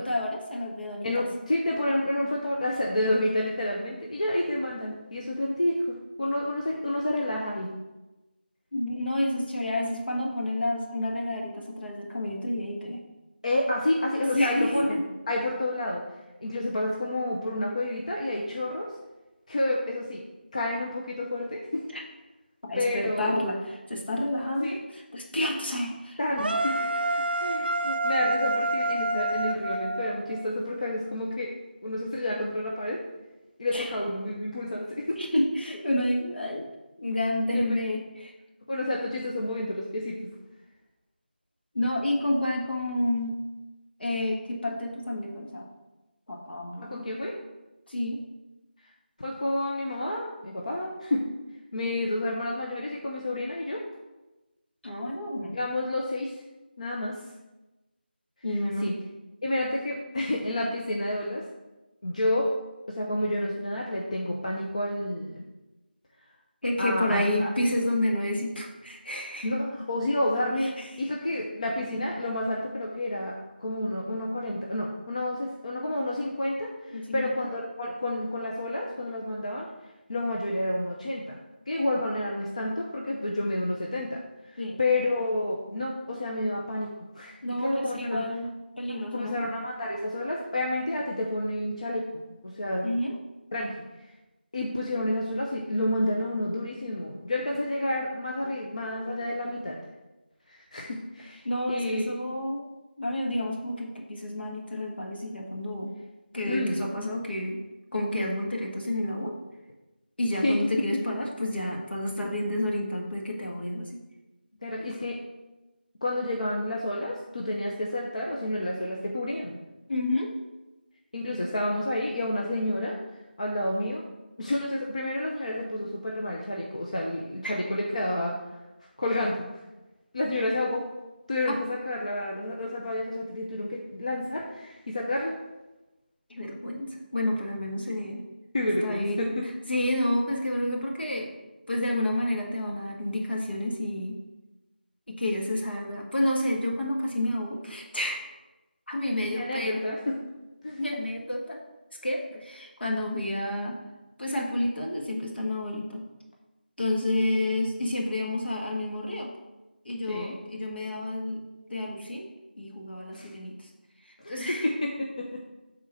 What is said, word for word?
Ahora se me sí, te ponen en un fotógrafo de dormita literalmente. Y ya ahí te mandan. Y eso es lentico. Uno, uno, se, uno se relaja ahí. No, eso es chévere. A veces cuando ponen las, unas regaderitas a través del caminito y ahí te... Eh, así, así, o sea, ahí lo ponen. Ahí por todo lado. Incluso pasas como por una cuevita y hay chorros que, eso sí, caen un poquito fuerte. A despertarla. Se está relajando. Sí. Despiértese. Me da risa porque en, esta, en el río le era muy chistoso porque a veces como que uno se estrellaba contra la pared y le tocaba uno impulsarse. Uno dice, ay, gántenme. Uno se hace chistoso moviendo los piecitos. No, ¿y con cuál, con eh, qué parte de tu familia con esa? Papá, mamá. ¿Con quién fue? Sí. Fue con mi mamá, mi papá, mis dos hermanas mayores y con mi sobrina y yo. Ah, bueno. Digamos los seis, nada más. Y bueno. Sí, y mírate que en la piscina de olas, yo, o sea, como yo no sé nadar, le tengo pánico al... Que, que por ahí pises donde no es y... No, o sí, ahogarme. Hizo que la piscina, lo más alto creo que era como uno cuarenta, no, uno, uno como uno cincuenta, pero cuando, con, con las olas, cuando las mandaban, lo mayor era uno ochenta, que igual manera no es tanto porque pues yo mido uno setenta. Sí. Pero no, o sea, me daba pánico. No, pues sí, peligroso. Comenzaron a mandar esas olas. Obviamente a ti te ponen chaleco, o sea, uh-huh. tranqui. Y pusieron esas olas y lo mandaron a uno durísimo. Yo alcancé a llegar más, arriba, más allá de la mitad. No, y... eso, también digamos como que, que pises mal y te resbales y ya cuando, que mm. eso ha pasado, que como que hay volteretas en el agua y ya cuando te quieres parar, pues ya vas a estar bien desorientado, puede que te ahogues así. Pero es que cuando llegaban las olas, tú tenías que saltar o si no las olas te cubrían. Uh-huh. Incluso estábamos ahí y a una señora al lado mío, yo no sé, primero la señora se puso súper mal el chaleco, o sea, el chaleco le quedaba colgando. La señora se ahogó, tuvieron que sacar la, los, los salvavidas, o sea, te tuvieron que lanzar y sacar. Qué vergüenza. Bueno, pero al menos se está bien. Sí, no, pues qué vergüenza porque pues de alguna manera te van a dar indicaciones y... y que ella se salga. Pues no sé, yo cuando casi me ahogo, a mí me dio pena. Mi anécdota es que cuando fui a, pues al pueblito donde siempre está mi abuelito, entonces, y siempre íbamos a, al mismo río, y yo, sí. y yo me daba de alucín y jugaba a las sirenitas. Entonces,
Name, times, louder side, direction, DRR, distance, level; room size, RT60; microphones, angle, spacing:
voice 1, 0.0-1.1 8.7-13.0 14.3-15.0 21.9-22.0 22.7-23.6 23.9-26.2 33.7-33.9 35.2-36.6 37.0-38.3 41.7-43.3 44.0-45.7 46.3-47.0 47.9-48.2 54.8-55.6 58.4-58.9 66.6-69.5 70.6-70.9 76.9-77.4 84.6-84.8 87.4-88.5 88.8-89.4 92.8-93.2 98.4-99.3 101.4-102.6 103.0-105.9 106.3-107.6 107.9-109.3 110.2-114.0 119.9-120.3 127.4-127.5 131.5-131.6 136.3-138.2 138.8-139.2 139.7-141.3 141.7-144.1 145.1-148.3 148.9-149.8 150.8-151.6 152.0-153.8 154.2-156.0 156.8-159.3 159.8-161.4 161.7-162.3 162.6-163.7 164.3-164.7, left 1 dB, 70° left, -1 dB, 1.3 m, -29 dB
voice 2, 1.0-7.7 13.4-15.0 15.3-16.0 16.4-18.9 19.5-20.2 20.5-21.8 22.8-23.3 24.6-24.8 26.2-26.8 27.4-31.5 31.8-33.0 33.6-35.2 37.5-37.8 38.7-40.2 46.8-47.4 49.2-51.3 51.7-53.8 55.5-56.3 56.8-57.2 58.8-58.9 59.4-61.4 62.0-62.5 62.9-65.4 66.8-67.5 69.4-73.4 73.6-79.7 80.1-81.4 81.7-84.2 84.5-86.9 87.2-87.3 87.6-88.3 88.9-92.9 93.5-93.7 94.5-99.8 100.5-101.4 101.7-102.0 106.5-106.8 110.4-110.5 114.6-115.2 116.0-119.6 121.1-123.0 123.4-124.0 124.4-128.4 129.0-129.5 130.1-130.9 131.3-135.4 138.5-139.3 149.3-150.1 150.6-150.8 160.1-160.4 163.1-163.3 164.2-165.4, left 1 dB, 40° left, -2 dB, 0.6 m, -29 dB
sound 1, 26.4-30.5, right 1 dB, 65° right, 0.4 m, -28 dB
4.7 x 3.8 x 5.6 m, 1.1 s
figure-of-eight pair, 165°, 6 cm